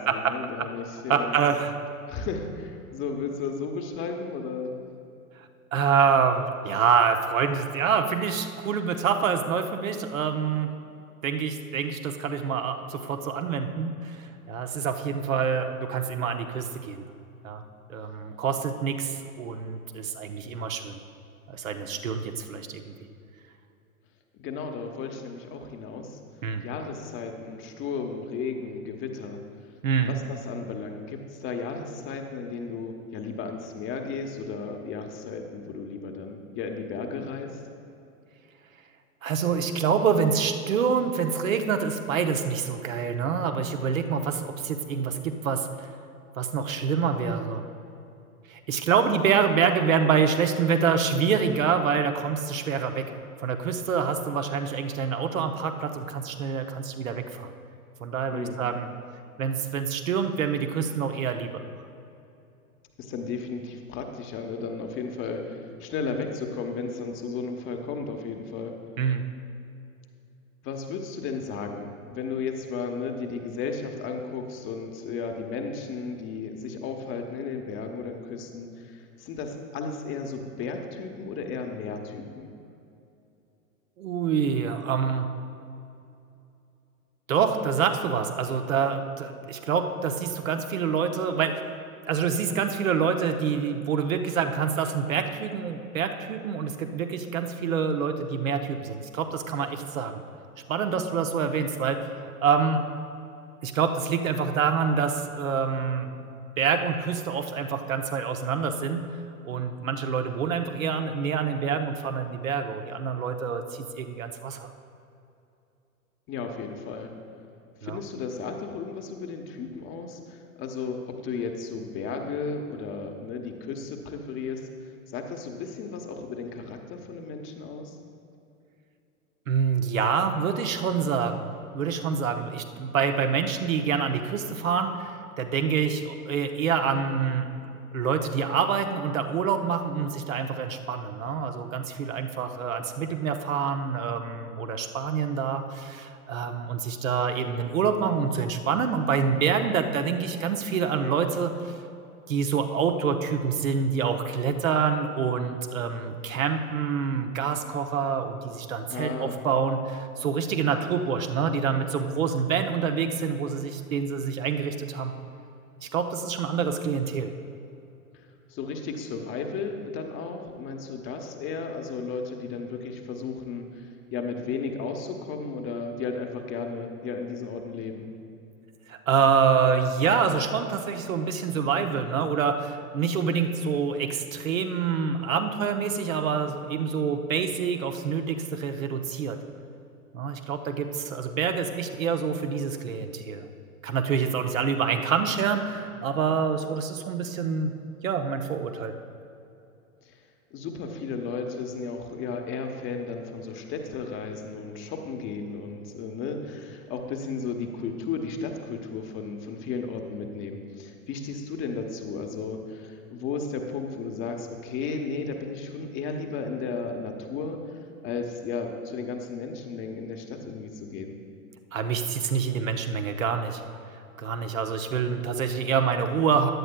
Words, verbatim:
Ja, da habe ich, äh so, willst du das so beschreiben, oder? Ähm, ja, Freund ist ja, finde ich coole Metapher, ist neu für mich. Ähm, denke ich denke ich, das kann ich mal ab sofort so anwenden. Ja, es ist auf jeden Fall du kannst immer an die Küste gehen, ja. Ähm, kostet nix und ist eigentlich immer schön. Es sei denn, es stürmt jetzt vielleicht irgendwie. Genau, darauf wollte ich nämlich auch hinaus. Mhm. Jahreszeiten, Sturm, Regen, Gewitter. Was Mhm. das anbelangt, gibt's da Jahreszeiten, in denen du, ja, lieber ans Meer gehst oder Jahreszeiten, wo du lieber dann, ja, in die Berge reist? Also, ich glaube, wenn's stürmt, wenn's regnet, ist beides nicht so geil, ne? Aber ich überlege mal, was ob's jetzt irgendwas gibt, was was noch schlimmer wäre. Ich glaube, die Ber Berge wären bei schlechtem Wetter schwieriger, weil da kommst du schwerer weg. Von der Küste hast du wahrscheinlich eigentlich dein Auto am Parkplatz und kannst schnell kannst wieder wegfahren. Von daher würde ich Mhm. sagen, wenn's wenn's stürmt, wäre mir die Küste noch eher lieber. Ist dann definitiv praktischer, ne, dann auf jeden Fall schneller wegzukommen, wenn's dann zu so 'nem Fall kommt, auf jeden Fall. Mhm. Was würdest du denn sagen, wenn du jetzt mal, ne, dir die Gesellschaft anguckst und, ja, die Menschen, die sich aufhalten in den Bergen oder Küsten. Sind das alles eher so Bergtypen oder eher Meertypen? Ui, ähm Doch, da sagst du was. Also, da da ich glaube, da siehst du ganz viele Leute weil also, du siehst ganz viele Leute, die wo du wirklich sagen kannst, das sind Bergtypen Bergtypen und es gibt wirklich ganz viele Leute, die Meertypen sind. Ich glaube, das kann man echt sagen. Spannend, dass du das so erwähnst, weil, ähm, ich glaube, das liegt einfach daran, dass, ähm, Berg und Küste oft einfach ganz weit auseinander sind und manche Leute wohnen einfach eher an näher an den Bergen und fahren dann in die Berge und die anderen Leute zieht's irgendwie ans Wasser. Ja, auf jeden Fall. Ja. Findest du, das sagt auch irgendwas über den Typen aus? Also, ob du jetzt so Berge oder, ne, die Küste präferierst, sagt das so 'n bisschen was auch über den Charakter von 'nem Menschen aus? Hm, ja, würde ich schon sagen würde ich schon sagen. Ich bei bei Menschen, die gerne an die Küste fahren, da denke ich e eher an Leute, die arbeiten und da Urlaub machen und sich da einfach entspannen, ne? Also, ganz viel einfach, äh, ans Mittelmeer fahren, ähm, oder Spanien da, ähm, und sich da eben den Urlaub machen, um zu entspannen. Und bei den Bergen, da da denke ich ganz viel an Leute, die so Outdoor-Typen sind, die auch klettern und, ähm, campen, Gaskocher und die sich da 'n Zelt Ah. aufbauen. So richtige Naturburschen, ne, die dann mit so 'nem großen Van unterwegs sind, wo sie sich den sie sich eingerichtet haben. Ich glaube, das ist schon 'n anderes Klientel. So richtig Survival dann auch? Meinst du das eher? Also, Leute, die dann wirklich versuchen, ja, mit wenig auszukommen oder die halt einfach gerne, ja, in diesen Orten leben? Äh, ja, also, schon tatsächlich so 'n bisschen Survival, ne, oder nicht unbedingt so extrem abenteuermäßig, aber s eben so basic aufs Nötigste re reduziert. Ne, ich glaube, da gibt's also, Berge ist echt eher so für dieses Klientel. Kann natürlich jetzt auch nicht alle über einen Kamm scheren, aber so das ist so 'n bisschen, ja, mein Vorurteil. Super viele Leute sind ja auch, ja, eher Fan dann von so Städtereisen und shoppen gehen und, äh, ne, auch bisschen so die Kultur die Stadtkultur von von vielen Orten mitnehmen. Wie stehst du denn dazu? Also, wo ist der Punkt, wo du sagst: „Okay, ne, da bin ich schon eher lieber in der Natur, als, ja, zu den ganzen Menschenmengen in der Stadt irgendwie zu gehen?“ Ah, mich zieht's nicht in die Menschenmenge, gar nicht gar nicht. Also, ich will tatsächlich eher meine Ruhe ha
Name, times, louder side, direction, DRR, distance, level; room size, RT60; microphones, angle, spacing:
voice 1, 0.0-1.4 2.1-4.7 22.0-22.1 24.3-26.2 26.6-29.4 30.1-37.6 58.3-58.7 63.0-68.7 70.6-82.5 116.3-117.1 117.8-124.7 125.1-128.0 158.9-159.4 168.1-178.1 200.0-200.2 200.5-221.2, left 5 dB, 30° left, 4 dB, 0.9 m, -34 dB
voice 2, 1.1-1.7 5.7-10.7 11.2-17.0 17.4-17.6 17.9-21.0 21.5-22.9 26.4-26.6 29.8-30.1 39.2-45.9 46.4-47.6 48.5-53.1 53.4-57.5 58.0-58.9 59.4-61.5 69.0-69.2 84.0-85.3 87.3-91.5 92.1-100.2 100.7-102.8 103.6-106.2 106.6-109.1 109.4-114.7 117.8-118.0 129.5-137.5 137.9-151.7 152.3-165.1 165.8-167.3 178.9-189.4 190.1-193.5 193.8-197.7 198.0-198.9 221.7-223.6 224.2-226.5, right 6 dB, 65° right, 6 dB, 0.9 m, -26 dB
15.5 x 11.0 x 2.2 m, 2.6 s
figure-of-eight pair, 100°, 43 cm